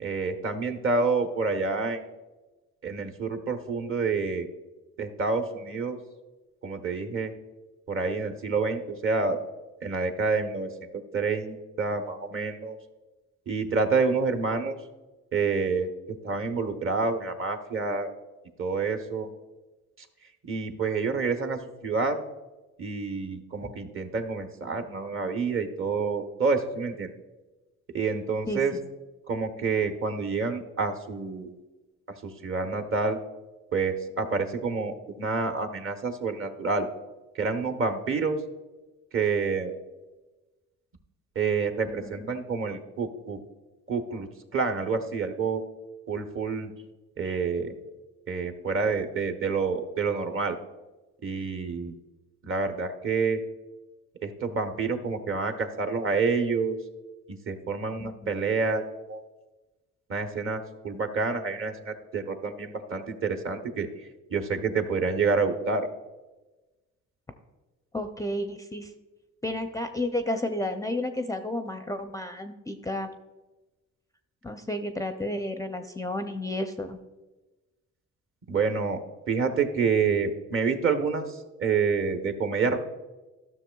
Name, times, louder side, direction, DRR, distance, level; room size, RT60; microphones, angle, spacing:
voice 1, 0.0-2.0 2.8-4.5 5.0-6.0 6.6-7.3 7.9-9.4 9.8-10.9 11.1-12.8 13.5-14.8 15.3-18.1 18.6-19.3 20.5-22.2 22.8-27.1 27.9-28.7 29.3-31.5 32.1-33.2 33.7-36.9 37.3-38.4 39.1-39.8 41.3-43.4 43.9-44.3 44.5-45.6 46.1-46.7 47.2-47.7 48.3-50.6 51.2-51.9 52.4-53.4 54.2-56.8 57.5-59.2 60.1-63.9 64.3-65.9 78.5-82.8, right 4 dB, 45° right, 6 dB, 1.0 m, -28 dB
voice 2, 28.5-28.8 41.8-42.2 58.0-58.3 67.9-68.9 69.4-73.1 74.4-77.0, left 1 dB, 10° left, 7 dB, 0.4 m, -32 dB
13.0 x 6.4 x 2.3 m, 1.1 s
cardioid pair, 90°, 30 cm